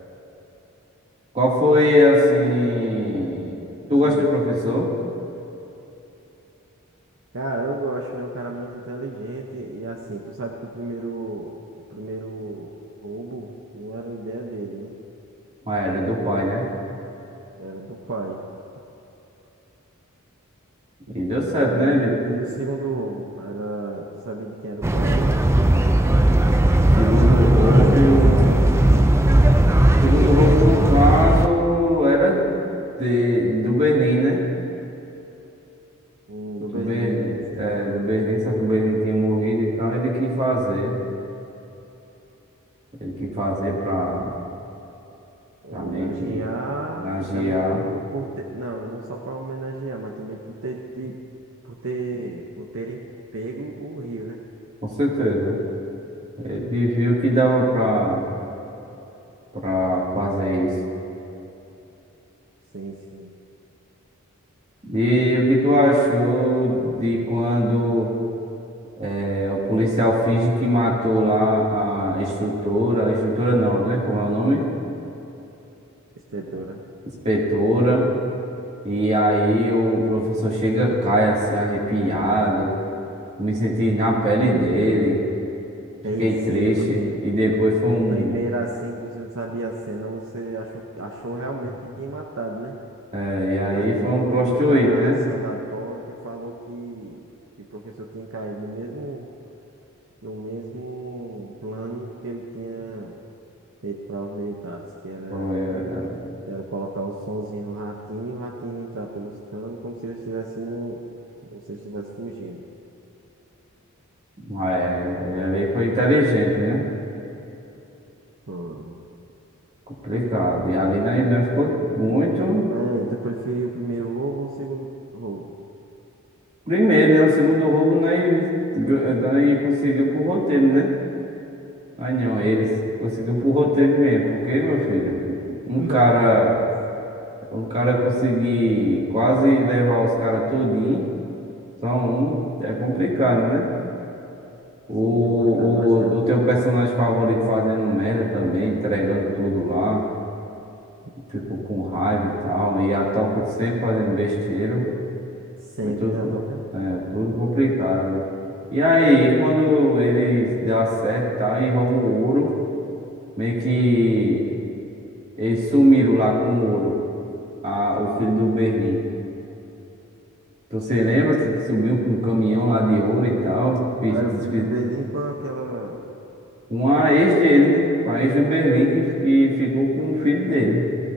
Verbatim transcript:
Qual foi assim. Tu gosta de professor? Cara, eu gosto, é um cara muito inteligente e assim, tu sabe que o primeiro, o primeiro roubo não era ideia dele, né? Ah, era do pai, né? Era do pai. E deu certo, né? E o segundo roubo era, tu sabe de quem era o pai? O caso era de, do Benin, né? Hum, do Do Benin, Benin, é, do Benin, só que o Benin tinha morrido e tal, ele quis fazer. Ele quis fazer pra, pra meio que homenagear, homenagear. por ter, não, não só para homenagear, mas também por ter, de- por ter, por terem pego o rio, né? Com certeza. Ele viu que dava pra, pra fazer isso. Sim, sim. E o que tu achou de quando é, o policial finge que matou lá a instrutora, a instrutora não, né? Como é o nome? Inspetora. Inspetora, e aí o professor chega, cai assim arrepiado, me senti na pele dele, fiquei Esse, triste, e depois foi de um. primeira assim que você não sabia a cena, você achou, achou realmente que tinha matado, né? É, e aí foi um plot twist, A né? relatório falou que, que o professor tinha caído no mesmo, no mesmo plano que ele tinha feito para os militares, que era, Foi, é, que era colocar o somzinho no ratinho e o ratinho entrar pelos canos como se eles estivessem como se eles estivessem fugindo. ah, é, ele foi inteligente, né? Hum. Complicado. E ali ainda ficou muito. É, então preferiu o primeiro roubo ou o segundo roubo? Primeiro, né? O segundo roubo nós, nós conseguiu por roteiro, né? Ah, não, eles conseguiu por roteiro mesmo. Porque, meu filho, um cara, um cara conseguir quase levar os caras tudinho, só um, é complicado, né? O, o, o teu personagem favorito fazendo merda também, entregando tudo lá, tipo com raiva e tal, e a Topa sempre fazendo besteira, foi Sempre na tudo, boca. é, tudo complicado. E aí, quando eles deu certo e tal, e roubam o ouro, meio que eles sumiram lá com o ouro, a, o filho do Berlim. Tu se lembra que subiu com um caminhão lá de ouro e tal, fez, Mas o fez Berlim com aquela. uma ex dele, a ex do Berlim que, que ficou com o filho dele.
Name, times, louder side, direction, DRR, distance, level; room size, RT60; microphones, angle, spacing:
voice 1, 1.3-3.5 3.9-4.9 15.7-16.7 21.1-22.1 27.0-28.5 30.0-32.6 33.0-34.4 36.7-41.0 43.0-44.3 45.7-46.4 47.0-47.8 54.8-55.6 56.4-58.2 59.5-60.7 64.9-68.1 69.0-74.6 77.2-78.1 78.8-82.7 83.4-85.2 86.2-88.3 93.1-95.2 105.3-106.2 114.4-116.8 120.0-122.7 126.7-130.9 132.0-132.7 133.0-135.1 135.7-136.6 137.5-141.0 141.8-143.7 144.9-150.0 151.3-154.9 155.8-156.3 156.7-158.2 158.7-162.5 163.4-164.4 165.4-167.0 167.6-169.0 170.7-174.2 174.5-174.7 176.7-180.9, equal, 30° right, -4 dB, 2.7 m, -20 dB
voice 2, 7.3-12.7 13.0-14.9 17.6-18.4 21.5-25.4 27.9-28.8 36.3-37.9 45.6-51.2 51.6-53.1 53.3-54.4 62.7-63.3 69.0-69.1 76.3-76.8 86.0-87.2 87.9-92.8 93.7-97.2 97.6-99.3 100.2-103.2 103.8-105.5 106.5-111.0 111.5-112.6 118.5-119.0 122.7-125.5 132.5-132.7 135.0-136.7 145.0-146.2 155.7-156.6 174.0-176.0, right 2 dB, 60° right, 0 dB, 0.9 m, -31 dB
sound 1, 24.8-31.5, right 1 dB, 10° right, 0.4 m, -16 dB
20.0 x 15.5 x 2.8 m, 3.0 s
head